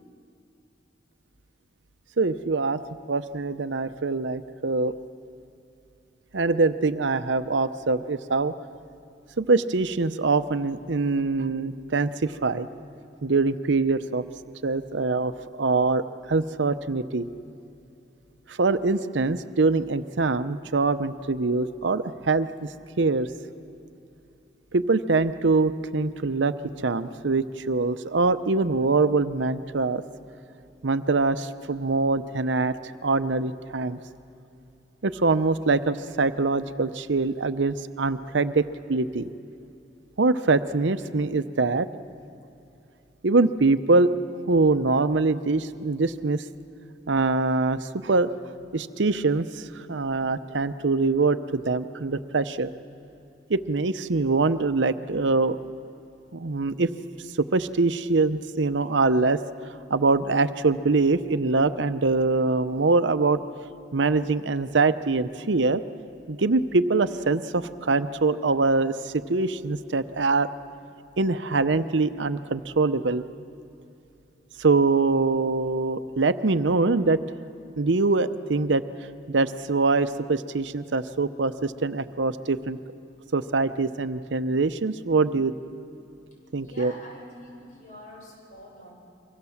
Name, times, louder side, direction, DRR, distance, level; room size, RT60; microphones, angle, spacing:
voice 1, 2.2-2.8 3.1-4.9 6.3-8.5 9.4-12.7 13.2-14.2 14.6-15.3 15.6-16.0 16.3-17.3 18.6-22.7 23.0-23.3 24.7-26.5 26.8-30.0 30.8-32.7 33.0-34.0 35.0-39.3 40.2-41.9 43.2-44.1 44.5-46.4 47.1-48.3 48.7-52.7 53.5-55.6 56.3-56.9 57.4-59.4 59.9-63.4 63.9-65.8 66.3-70.5 71.2-73.2 74.6-77.2 77.8-78.8 79.3-82.8 83.3-85.5 86.5-86.9, right 3 dB, 90° right, 11 dB, 0.8 m, -23 dB
voice 2, 86.6-88.9, left 1 dB, 45° left, -1 dB, 7.8 m, -45 dB
27.0 x 24.5 x 7.2 m, 2.8 s
head